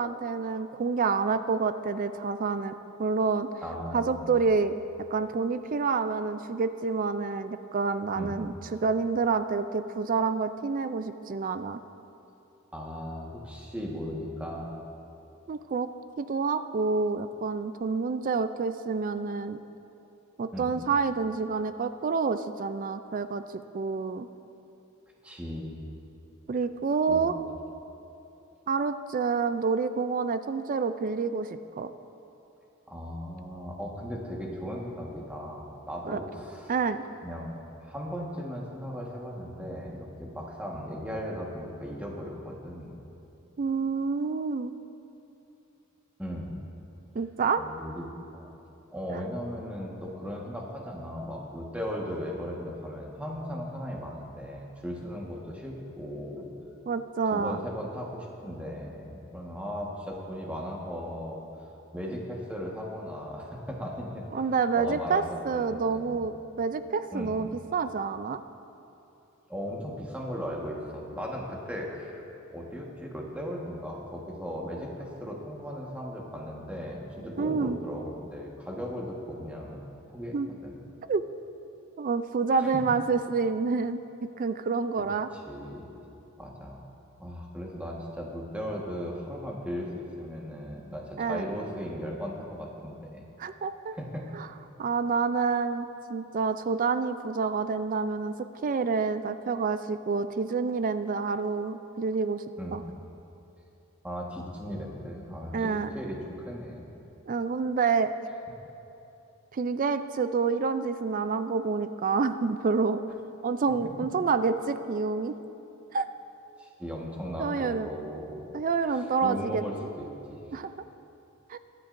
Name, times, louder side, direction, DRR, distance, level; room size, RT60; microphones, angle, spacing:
voice 1, 0.0-3.5 3.9-4.7 5.1-11.8 15.5-15.9 16.2-19.6 20.4-23.4 23.7-24.3 26.5-27.4 28.7-31.9 36.1-36.2 36.7-37.1 43.6-44.7 47.2-47.6 56.9-57.6 64.3-68.4 77.4-77.8 80.3-80.5 81.1-81.3 82.0-84.0 84.4-85.3 91.2-91.5 93.4-94.0 94.3-94.5 94.8-98.3 98.6-102.4 102.7-102.8 105.5-105.9 107.3-108.1 109.5-113.0 113.4-115.4 115.9-116.0 117.4-117.9 118.5-119.6 120.5-120.7 121.5-121.6, right 5 dB, 40° right, 11 dB, 0.4 m, -28 dB
voice 2, 3.6-4.3 8.1-8.4 12.7-14.7 20.5-20.7 25.2-25.8 27.1-27.3 32.9-36.7 37.2-42.9 46.2-46.6 47.5-48.5 48.9-56.5 57.3-61.4 61.9-64.3 64.8-66.2 67.1-67.4 69.5-72.2 72.5-79.8 80.1-80.7 82.6-82.7 85.3-86.0 86.4-86.9 87.2-93.2 93.9-94.2 102.6-102.8 104.0-106.9 113.8-113.9 116.6-118.5 119.2-120.4, equal, 5° right, -2 dB, 1.4 m, -37 dB
22.0 x 9.8 x 2.6 m, 2.9 s
head